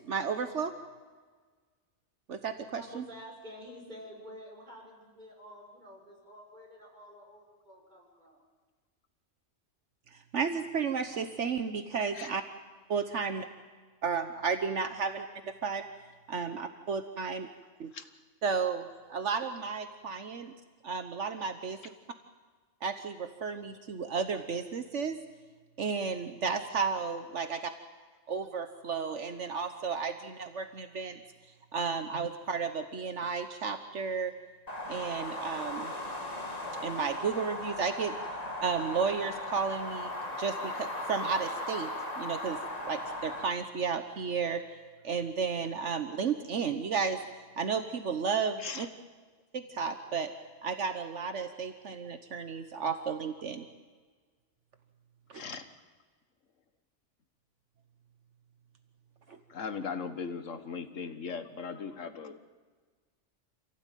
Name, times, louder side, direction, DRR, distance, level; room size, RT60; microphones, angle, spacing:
voice 1, 0.1-0.7 2.3-3.0 10.1-12.4 12.9-13.5 14.0-15.8 16.3-17.5 17.8-17.9 18.4-20.5 20.8-21.8 22.8-25.2 25.8-27.7 28.3-31.2 31.7-34.3 34.9-35.9 36.8-38.1 38.6-40.1 40.4-41.9 42.2-42.6 42.8-44.6 45.0-47.2 47.6-48.9 49.5-50.3 50.6-53.6 55.3-55.4 59.3-59.4, right 5 dB, 70° right, 8 dB, 1.4 m, -33 dB
voice 2, 2.8-8.4, equal, 35° right, -1 dB, 6.2 m, -49 dB
sound 1, 34.7-43.5, left 1 dB, 30° left, 2.7 m, -37 dB
voice 3, 55.3-55.7 59.5-62.5, left 5 dB, 85° left, 9 dB, 1.8 m, -39 dB
27.5 x 16.5 x 9.2 m, 1.4 s
omnidirectional pair, 1.3 m